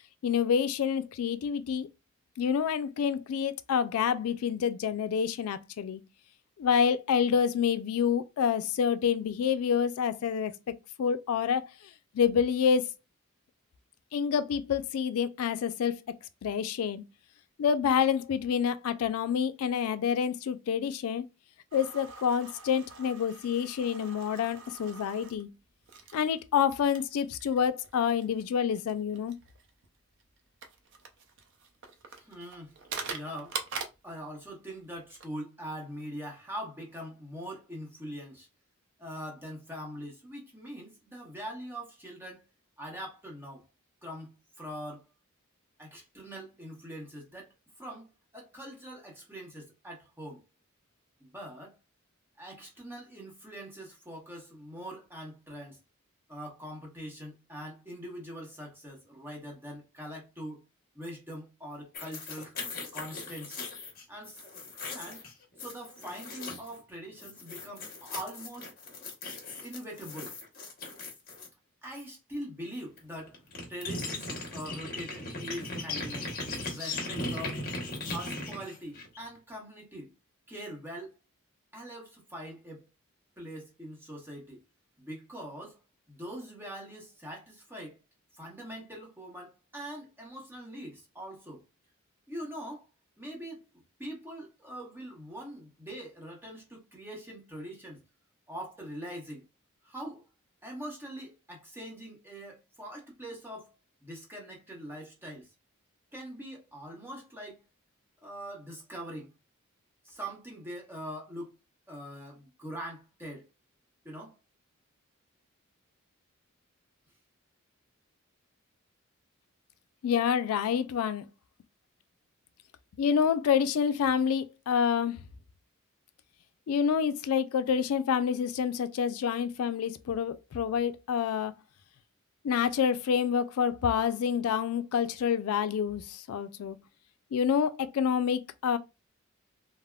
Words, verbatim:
Innovation and creativity, you know, and can create a gap between the generation actually. While elders may view uh, certain behaviors as a respectful or a rebellious, younger people see them as a self-expression. The balance between a autonomy and a adherence to tradition is a constant negotiation in a modern society, and it often tips towards uh, individualism, you know. Mm, yeah, I also think that school and media have become more influence uh, than families, which means the value of children adapt to now come from external influences that from a cultural experiences at home. But external influences focus more on trends, uh, competition, and individual success rather than collective wisdom or cultural constancy. And, and so the finding of traditions becomes almost inevitable. I still believe that traditions uh, rotated is kindness, respect of hospitality, and community care well allows find a place in society because those values satisfy fundamental human and emotional needs also. You know, maybe people uh, will one day return to creation traditions after realizing how emotionally exchanging a first place of disconnected lifestyles can be almost like uh, discovering something they uh, look uh, granted, you know. Yeah, right one. You know, traditional family. Uh, you know, it's like a traditional family system such as joint families pro- provide a natural framework for passing down cultural values. Also, you know, economic. Uh,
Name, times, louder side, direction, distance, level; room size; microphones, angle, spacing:
voice 1, 0.2-1.9 2.4-6.0 6.6-11.7 12.1-12.9 14.1-16.0 16.4-17.0 17.6-21.2 21.7-25.5 26.1-29.4 120.0-121.2 123.0-125.2 126.7-131.5 132.4-136.8 137.3-138.8, left 7 dB, 85° left, 0.3 m, -28 dB
sound 1, 21.7-34.2 34.4-34.5 34.8-35.3, right 5 dB, 60° right, 0.6 m, -43 dB
voice 2, 32.1-32.7 33.1-33.6 34.0-38.5 39.0-42.5 42.8-43.6 44.0-45.1 45.8-48.1 48.3-50.4 51.2-51.8 52.4-55.8 56.3-60.6 60.9-62.5 62.9-63.7 64.1-64.4 64.9-65.2 65.6-68.7 69.6-70.3 71.8-73.4 73.7-76.3 76.6-77.6 78.1-80.1 80.5-81.2 81.7-82.9 83.4-84.6 85.0-85.8 86.1-88.0 88.4-91.6 92.3-92.9 93.2-93.7 94.0-98.0 98.5-99.4 99.8-100.3 100.6-103.7 104.0-105.5 106.1-107.6 108.2-109.3 110.0-111.5 111.9-113.4 114.0-114.3, equal, 10° right, 0.8 m, -43 dB
sound 2, 61.9-66.8 67.2-71.5 73.0-73.1 73.3-79.3, left 2 dB, 45° left, 1.0 m, -38 dB
3.4 x 2.0 x 2.2 m
head